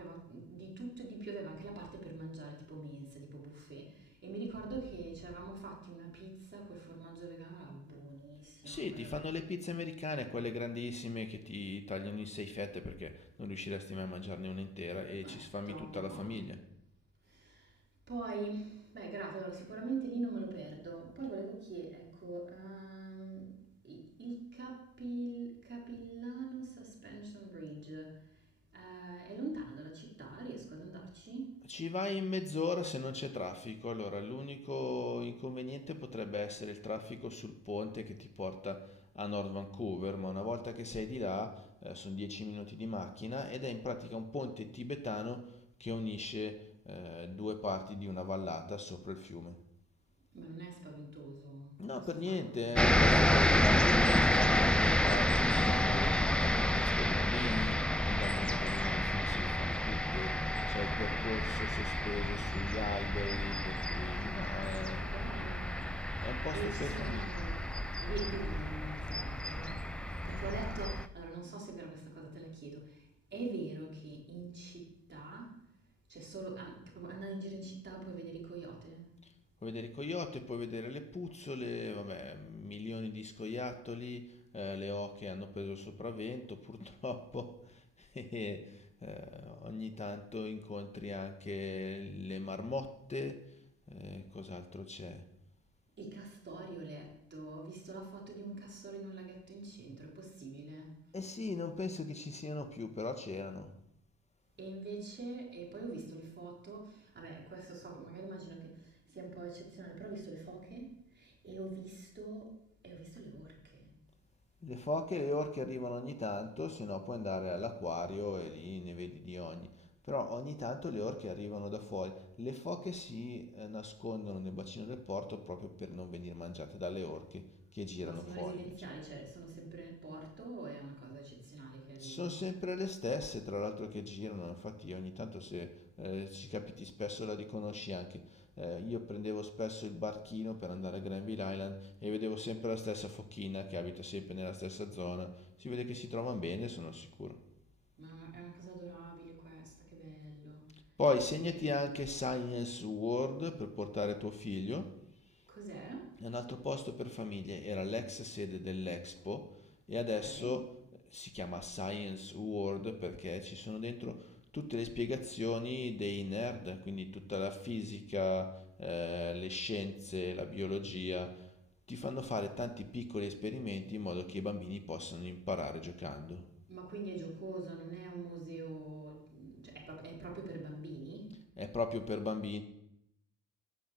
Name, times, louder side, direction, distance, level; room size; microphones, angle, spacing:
voice 1, 0.0-9.3 14.9-16.5 17.2-17.8 18.1-23.6 23.8-28.5 28.7-31.6 50.3-53.4 64.9-66.0 66.5-69.9 70.2-75.6 76.1-79.2 81.7-81.8 83.5-83.6 96.0-100.9 104.6-113.9 128.0-132.5 148.0-150.7 151.3-151.7 155.5-156.2 160.2-160.5 176.7-181.4, right 3 dB, 35° right, 4.4 m, -45 dB
voice 2, 8.6-16.6 31.6-49.6 51.8-65.1 66.2-67.3 79.2-79.3 79.6-93.4 93.9-95.2 101.1-103.7 114.6-127.4 127.7-128.9 132.0-147.4 151.0-154.9 156.2-160.7 161.1-171.5 171.9-176.4 181.6-182.6, left 3 dB, 20° left, 1.4 m, -39 dB
sound 1, 52.7-71.1, left 1 dB, 5° left, 0.5 m, -30 dB
10.0 x 7.0 x 7.8 m
cardioid pair, 90°, 30 cm